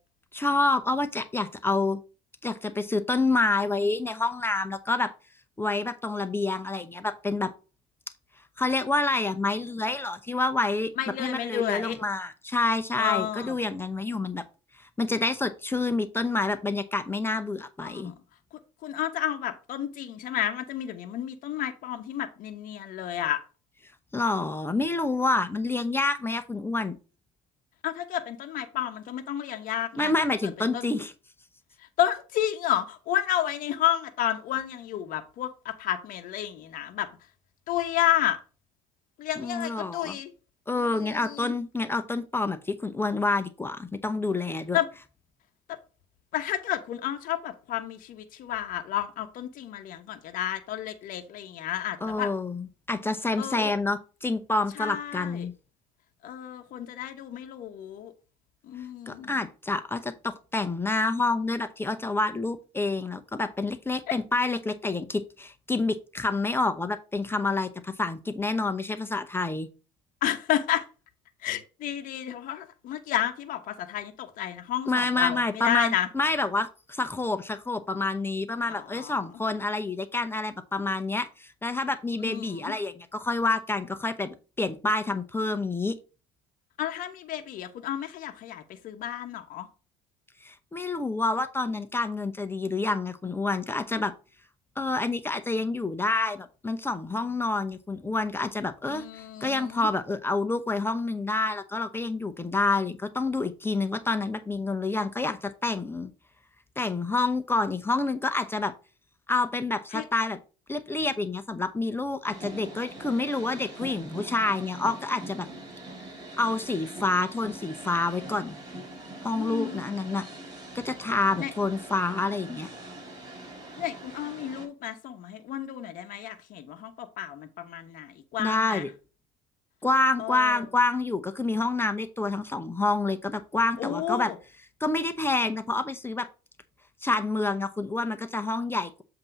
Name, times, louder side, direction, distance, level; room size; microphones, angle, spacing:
voice 1, 0.3-2.0 2.4-5.1 5.6-7.5 8.6-10.9 11.2-14.4 15.0-18.1 24.1-27.0 30.0-31.1 39.4-40.2 40.7-44.8 52.0-55.5 59.1-69.7 74.9-85.9 90.4-94.1 94.8-99.0 99.4-106.1 106.8-108.7 109.3-110.4 110.7-115.5 116.4-118.6 119.2-120.2 120.7-122.7 128.4-128.9 129.8-134.3 134.8-136.3 137.0-139.0, left 3 dB, 15° left, 0.8 m, -28 dB
voice 2, 11.0-12.0 13.0-13.6 17.8-18.1 18.8-23.4 27.8-30.1 30.7-30.9 32.0-37.1 37.7-38.4 39.2-40.3 40.7-41.5 44.7-44.9 46.3-52.3 53.4-53.7 54.8-55.5 56.2-58.1 58.6-59.4 64.1-64.2 70.2-70.9 71.4-76.1 78.6-79.2 82.2-82.7 86.8-89.7 98.9-99.9 109.9-110.0 119.3-119.9 121.4-121.5 123.8-128.8 130.2-130.6 133.8-134.4, left 12 dB, 55° left, 0.9 m, -31 dB
sound 1, 112.2-124.7, right 1 dB, 25° right, 3.4 m, -43 dB
7.5 x 2.9 x 6.0 m
hypercardioid pair, 65°, 16 cm